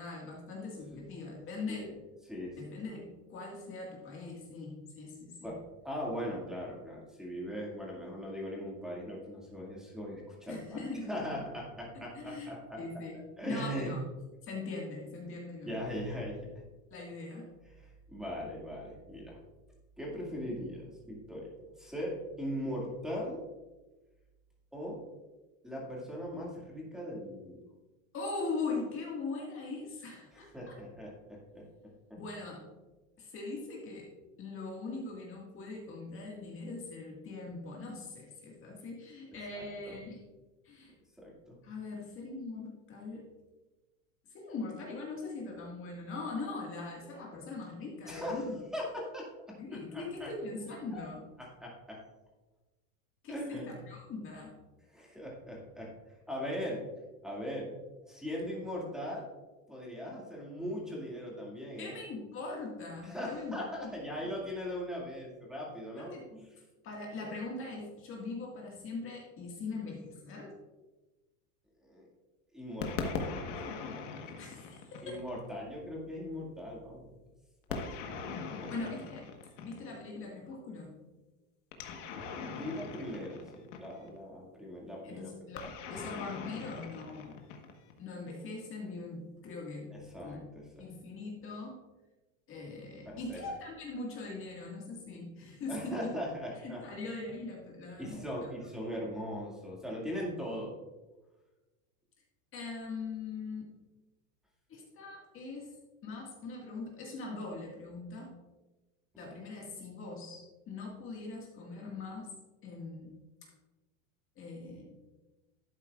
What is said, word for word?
Ah, es bastante subjetiva, depende, Sí, sí. depende de cuál sea tu país, sí, sí, sí, Bu- sí. Ah, bueno, claro, claro. Si vives, bueno, mejor no digo ningún país, no, no se voy, se voy a escuchar mal. Sí, sí. No, pero se entiende, se entiende Ya, lo- ya, ya. la idea. Vale, vale. Mira, ¿qué preferirías, Victoria? ¿Ser inmortal o la persona más rica del mundo? ¡Uy, qué buena esa! Bueno, se dice que lo único que no puede comprar el dinero es el tiempo. No sé si es así. Exacto, Eh, exacto. a ver, ser inmortal. Ser inmortal igual no sé si está tan bueno. No, no, la, ser la persona más rica del mundo. ¿Qué, qué, qué estoy pensando? ¿Qué es esta pregunta? A ver, a ver, siendo inmortal, podrías hacer mucho dinero también, ¿Qué me ¿eh? importa? ¿Qué me importa? Ya ahí lo tienes de una vez, rápido, ¿no? Aparte, para, la pregunta es, ¿yo vivo para siempre y sin envejecer? Inmortal. Inmortal, yo creo que es inmortal, vamos. Es facilísimo. Bueno, ¿viste, viste la película Crepúsculo? Vi la primera, sí, la, la, primer- la primera Es, lo- película. esos vampiros no, no envejecen, viven creo que como Exacto, exacto. infinito. eh, y tienen Perfecto. también mucho dinero, no sé si, si salió de ahí la, Y la- son, la- y son hermosos, o sea, lo tienen todo. Em, esta es más una pregunta, es una doble pregunta. La primera es si vos no pudieras comer más en, eh,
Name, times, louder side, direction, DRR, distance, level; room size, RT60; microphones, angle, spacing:
voice 1, 0.0-1.9 2.6-5.6 10.5-11.3 12.2-12.5 12.8-14.0 14.4-16.0 16.9-17.5 28.1-30.8 32.1-32.6 33.2-34.1 34.4-40.2 40.6-40.9 41.6-43.3 44.3-48.6 49.6-51.2 53.2-54.6 61.8-63.9 66.0-66.3 66.8-70.6 74.4-75.2 78.3-79.3 79.6-81.0 85.0-87.4 88.0-90.4 90.8-91.8 92.5-96.1 96.6-98.5 102.5-103.7 104.7-105.8 106.0-108.3 109.2-112.3 112.6-113.2 114.4-115.0, left 3 dB, 30° left, -2 dB, 1.8 m, -41 dB
voice 2, 2.2-2.6 5.4-5.6 5.8-12.8 13.4-13.9 15.6-16.4 17.8-19.4 20.0-21.5 21.8-23.4 24.7-25.1 25.6-27.6 30.3-31.6 32.1-32.2 39.5-40.0 41.2-41.6 48.1-50.3 50.7-51.1 51.6-52.0 53.3-53.7 54.9-55.9 56.3-56.8 57.2-57.7 58.1-59.3 59.7-62.0 63.0-66.4 71.8-72.1 72.5-73.8 75.0-77.1 77.7-78.9 82.1-85.5 89.9-90.9 93.1-93.4 95.7-96.9 98.0-100.7, equal, ahead, -4 dB, 2.1 m, -40 dB
sound 1, 72.8-75.5 77.7-80.1 81.7-84.2 85.6-88.0, left 5 dB, 65° left, 1.4 m, -40 dB
11.5 x 8.9 x 2.4 m, 1.2 s
supercardioid pair, 140°, 39 cm